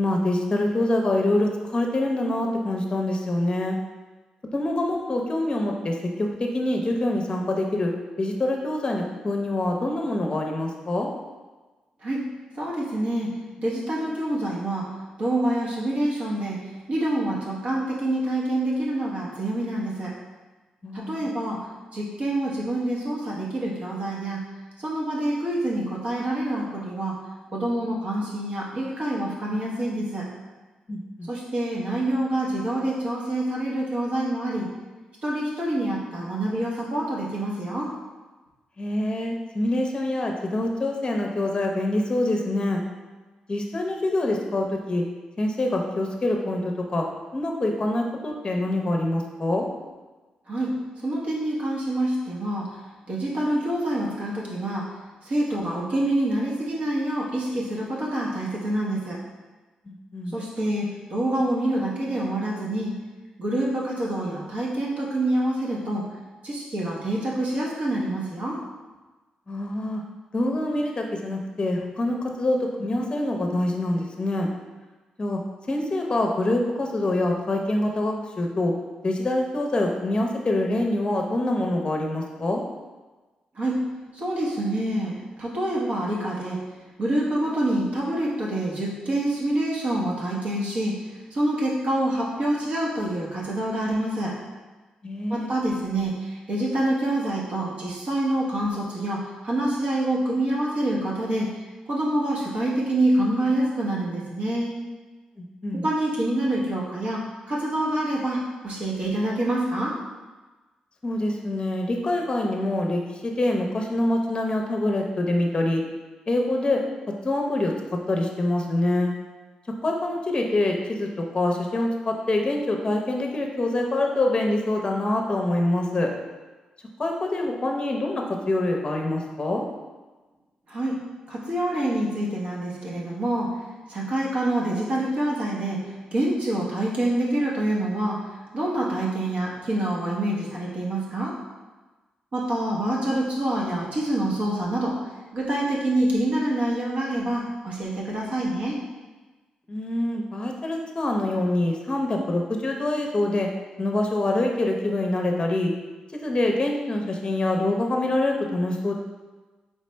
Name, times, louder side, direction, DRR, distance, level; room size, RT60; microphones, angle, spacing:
voice 1, 0.0-3.8 4.5-7.9 8.2-11.1 20.8-21.2 30.9-31.3 38.8-42.8 43.5-45.0 45.4-47.1 47.3-49.7 59.9-60.3 69.5-70.0 70.3-74.5 75.2-75.4 75.7-78.7 79.0-82.6 95.0-95.5 105.4-105.8 111.0-115.8 116.3-116.8 117.2-117.7 118.1-119.1 119.8-126.1 127.0-129.6 149.7-153.5 153.8-155.7 156.2-158.9, left 1 dB, 35° left, 2 dB, 0.7 m, -25 dB
voice 2, 12.6-13.3 13.6-14.9 15.2-16.6 16.9-20.1 20.9-21.6 21.9-24.4 24.8-27.1 27.5-30.2 31.3-34.7 35.2-37.9 50.5-50.7 51.0-52.7 53.1-54.8 55.2-59.2 60.3-62.9 63.4-66.0 66.4-68.6 83.5-83.8 84.1-86.6 87.0-91.0 91.3-94.3 95.3-101.5 101.9-104.7 105.7-109.9 130.7-131.0 131.3-133.5 133.9-135.8 136.1-138.2 138.5-141.3 142.3-144.9 145.3-148.8, right 1 dB, 60° right, -5 dB, 1.2 m, -26 dB
4.1 x 3.4 x 3.3 m, 1.2 s
cardioid pair, 65°, 3 cm